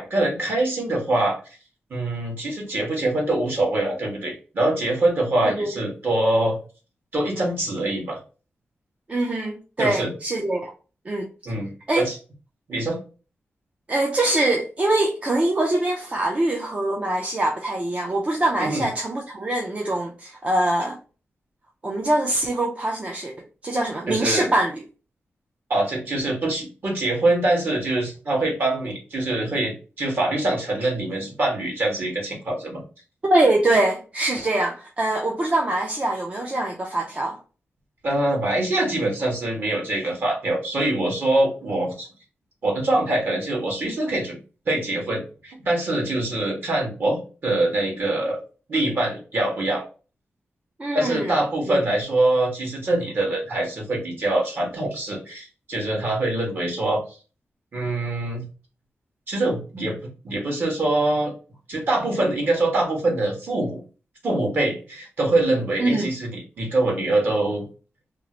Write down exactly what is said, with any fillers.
个人开心的话，嗯，其实结不结婚都无所谓了，对不对？然后结婚的话也是多多一张纸而已嘛，嗯哼，对，是不是？是这样。嗯，嗯，而哎，且你说，呃，就是因为可能英国这边法律和马来西亚不太一样，我不知道马来西亚嗯嗯，承不承认那种呃，我们叫做 civil partnership，这叫什么民事就是伴侣？啊，这就是不结不结婚，但是就是他会帮你，就是会就法律上承认你们是伴侣这样子一个情况是吗？对对，是这样。呃，我不知道马来西亚有没有这样一个法条。呃，马来西亚基本上是没有这个法条，所以我说我我的状态可能就是我随时可以准备结婚，但是就是看我的那个另一半要不要。但是大嗯，部分来说，其实这里的人还是会比较传统式，就是他会认为说，嗯，其实也不也不是说，就大部分的应该说大部分的父母父母辈都会认为，诶，其嗯实你你跟我女儿都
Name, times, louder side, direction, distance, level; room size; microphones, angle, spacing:
voice 1, 0.0-1.4 1.9-6.6 7.1-8.2 9.8-10.1 11.4-11.7 12.0-12.2 12.7-13.0 18.6-18.9 24.1-24.5 25.7-32.8 38.0-42.1 42.6-44.4 44.7-48.4 48.7-49.8 50.9-57.0 57.7-58.4 59.3-60.0 60.2-61.3 61.7-63.8 64.2-67.6, right 2 dB, 50° right, 1.4 m, -24 dB
voice 2, 9.1-10.7 11.1-11.3 11.9-12.1 13.9-21.0 21.8-23.3 23.6-24.8 33.2-37.4 50.8-51.3 51.7-51.8 65.8-66.1, right 1 dB, 30° right, 0.4 m, -23 dB
3.0 x 2.4 x 2.9 m
wide cardioid pair, 130°, 5 cm